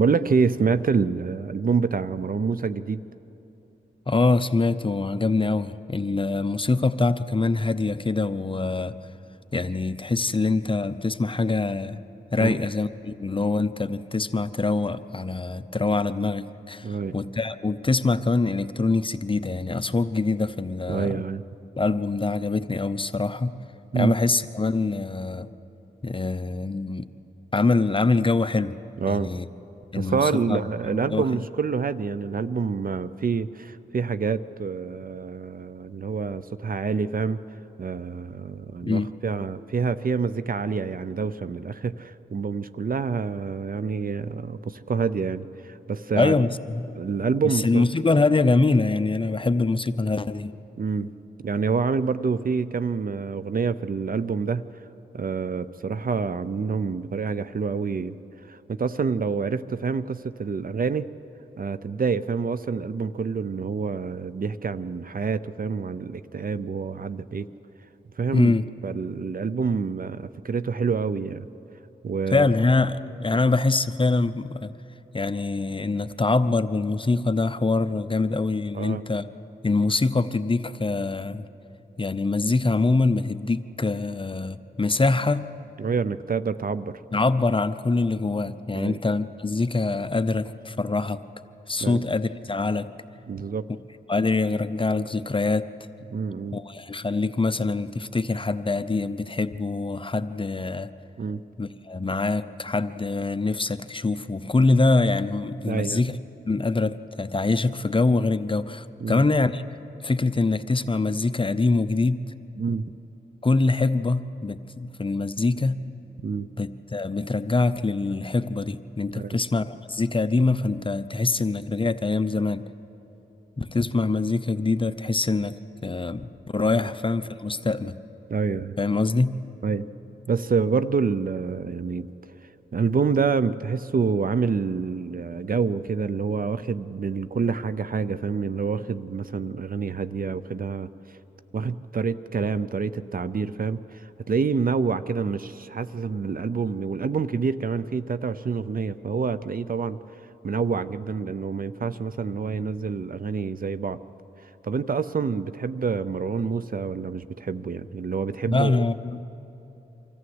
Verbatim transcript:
بقول لك ايه، سمعت الالبوم بتاع مروان موسى الجديد؟ اه، سمعته وعجبني أوي. الموسيقى بتاعته كمان هادية كده، و يعني تحس ان انت بتسمع حاجة رايقة، اه. زي ما بيقولوا، اللي هو انت بتسمع تروق على تروق على دماغك. ايوه. وت... وبتسمع كمان الكترونيكس جديدة، يعني اصوات جديدة في ال... ايوه ايوه. الألبوم ده عجبتني أوي الصراحة. يعني مم. بحس كمان آه، آه، عامل عامل جو حلو اه. يعني. بس هو ال- الموسيقى جو الالبوم مش حلو. كله هادي، يعني الالبوم فيه فيه حاجات آه، اللي هو صوتها عالي، فاهم؟ آه، اللي هو مم. فيها فيها فيها مزيكا عالية، يعني دوشة من الآخر. ومش كلها يعني موسيقى هادية يعني. بس آه، ايوه، بس الألبوم بس الموسيقى الهادية جميلة، يعني أنا بحب الموسيقى الهادية. امم يعني هو عامل برضو في كام آه، أغنية في الألبوم ده. آه، بصراحة عاملينهم بطريقة حاجة حلوة أوي. وأنت أصلا لو عرفت فاهم قصة الأغاني آه، تتضايق، فاهم؟ هو أصلا الألبوم كله إن هو بيحكي عن حياته، فاهم؟ وعن الاكتئاب وهو عدى بإيه، فاهم؟ امم فالألبوم آه، فكرته حلوة أوي يعني. و فعلا، يعني يعني أنا بحس فعلا، يعني إنك تعبر بالموسيقى ده حوار جامد أوي. إن آه أنت الموسيقى بتديك آه، يعني المزيكا عموما بتديك آه، مساحة أيوة، إنك تقدر تعبر. تعبر عن كل اللي جواك. يعني أيوة. أنت المزيكا قادرة تفرحك، الصوت أيوة. قادر يزعلك، بالظبط. وقادر يرجع لك ذكريات، امم ويخليك مثلا تفتكر حد قديم بتحبه، حد امم معاك، حد نفسك تشوفه. كل ده يعني أيوة. المزيكا قادرة تعيشك في جو غير الجو. مم. كمان يعني فكرة إنك تسمع مزيكا قديم وجديد، مم. كل حقبة بت في المزيكا مم. بت بترجعك للحقبة دي. إن أنت أيوة. بتسمع مزيكا قديمة فأنت تحس إنك رجعت أيام زمان، بتسمع مزيكا جديدة تحس إنك آه، رايح فاهم في المستقبل. أيوة. فاهم قصدي؟ أيوة. بس برضو ال يعني الألبوم ده بتحسه عامل جو كده، اللي هو واخد من كل حاجة حاجة، فاهم؟ اللي هو واخد مثلا أغاني هادية، واخدها واخد طريقة كلام، طريقة التعبير، فاهم؟ هتلاقيه منوع كده، مش حاسس ان الألبوم، والألبوم كبير كمان فيه تلاتة وعشرين أغنية، فهو هتلاقيه طبعا منوع جدا، لأنه ما ينفعش مثلا ان هو ينزل أغاني زي بعض. طب انت اصلا بتحب مروان موسى ولا مش بتحبه؟ يعني اللي هو لا، بتحبه. أنا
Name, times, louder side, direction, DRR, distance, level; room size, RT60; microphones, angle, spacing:
voice 1, 0.0-3.0 12.4-12.6 16.8-17.2 20.9-21.4 23.9-24.1 29.0-29.3 30.0-46.4 47.0-47.9 50.8-51.1 51.4-54.6 55.1-58.2 58.4-61.1 61.6-67.5 68.2-68.5 68.8-71.5 72.0-72.5 78.7-79.0 85.8-87.0 88.7-88.9 91.8-92.0 93.3-93.7 96.1-96.6 101.2-101.4 105.6-106.0 109.0-109.2 112.6-112.9 116.2-116.5 119.1-119.4 126.8-126.9 128.3-128.8 129.6-129.9 130.3-132.1 132.4-140.9 141.5-154.0 154.4-158.8, right 5 dB, 50° right, 14 dB, 0.6 m, -27 dB
voice 2, 4.1-8.9 9.5-12.0 12.3-16.9 17.1-21.2 21.8-23.5 23.9-25.5 26.0-27.0 27.5-28.7 29.1-29.5 29.9-30.6 30.9-31.2 38.8-39.1 46.1-46.9 47.6-50.5 68.3-68.7 72.3-74.7 75.1-79.3 79.6-81.5 82.0-85.5 87.1-91.2 91.7-92.9 94.1-95.7 96.5-100.9 101.6-106.1 106.5-109.6 110.0-112.2 113.4-115.8 116.6-122.6 123.6-125.5 125.8-128.0 128.8-129.4 158.5-159.2, left 3 dB, 30° left, 12 dB, 0.7 m, -24 dB
25.0 x 14.5 x 7.9 m, 3.0 s
cardioid pair, 60°, 18 cm